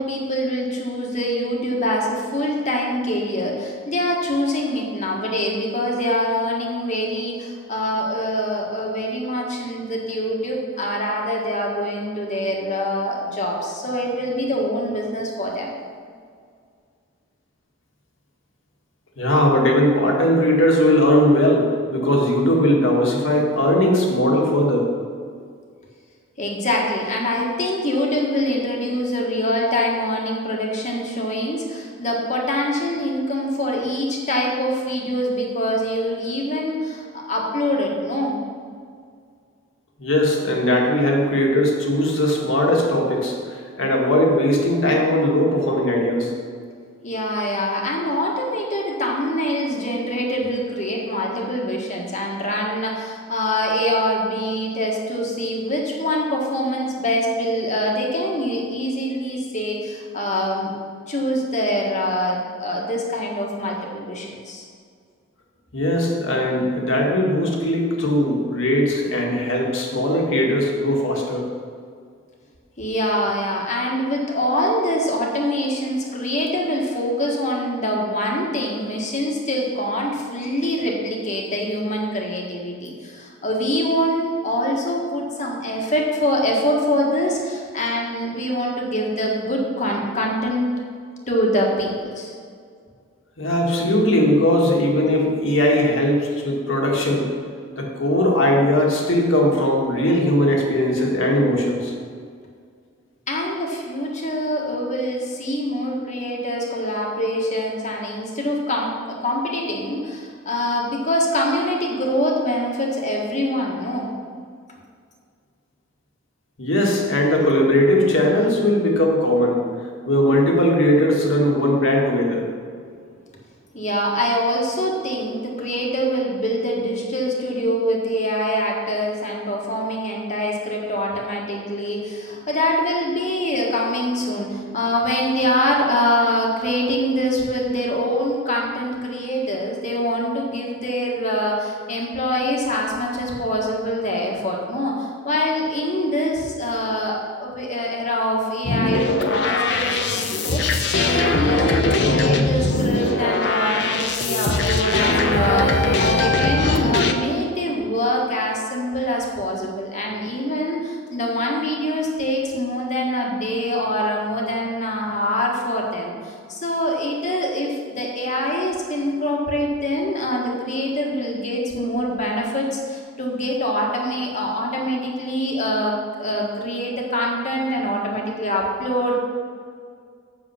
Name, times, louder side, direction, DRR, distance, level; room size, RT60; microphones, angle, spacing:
voice 1, 0.0-15.7 26.4-38.4 47.0-60.7 61.1-64.7 72.8-90.7 91.3-92.3 103.3-114.1 123.7-179.1, equal, 35° left, 0 dB, 1.6 m, -24 dB
voice 2, 19.2-24.9 40.0-46.3 65.7-71.5 93.4-97.3 97.8-101.9 116.6-119.6 120.1-122.5, left 1 dB, 75° left, -1 dB, 1.9 m, -19 dB
sound 1, 148.6-157.1, left 3 dB, 60° left, 0.7 m, -20 dB
8.6 x 6.8 x 5.7 m, 2.1 s
head